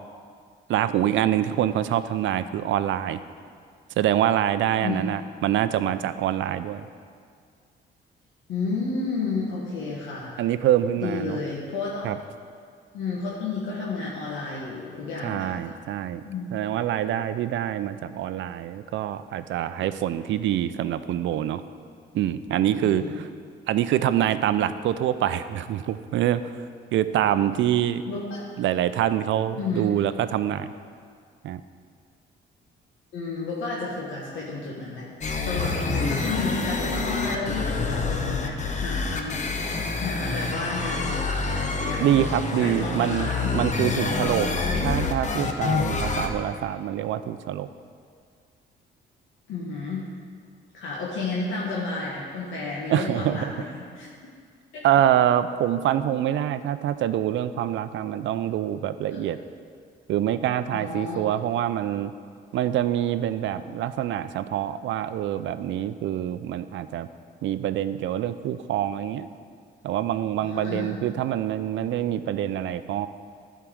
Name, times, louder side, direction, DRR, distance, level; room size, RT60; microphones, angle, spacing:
voice 1, 0.7-3.2 4.0-6.9 10.4-11.4 12.0-12.2 15.2-16.2 16.5-21.6 22.1-23.3 23.7-28.0 28.6-30.7 31.4-31.6 42.0-44.5 44.8-47.7 52.9-53.4 54.8-59.4 60.1-62.1 62.5-67.1 67.4-69.3 69.8-73.1, right 11 dB, 75° right, 12 dB, 0.5 m, -25 dB
voice 2, 8.5-10.3 11.0-12.1 12.9-15.7 16.2-16.5 22.8-23.1 28.0-28.4 29.6-29.8 33.1-35.1 35.5-43.5 49.5-50.0 50.7-54.1 54.7-54.8 59.1-59.2 60.7-61.2 70.4-70.9, left 3 dB, 75° left, -5 dB, 1.5 m, -32 dB
sound 1, 35.2-46.3, left 4 dB, 35° left, 1.0 m, -27 dB
11.5 x 4.6 x 6.2 m, 2.1 s
cardioid pair, 90°, 20 cm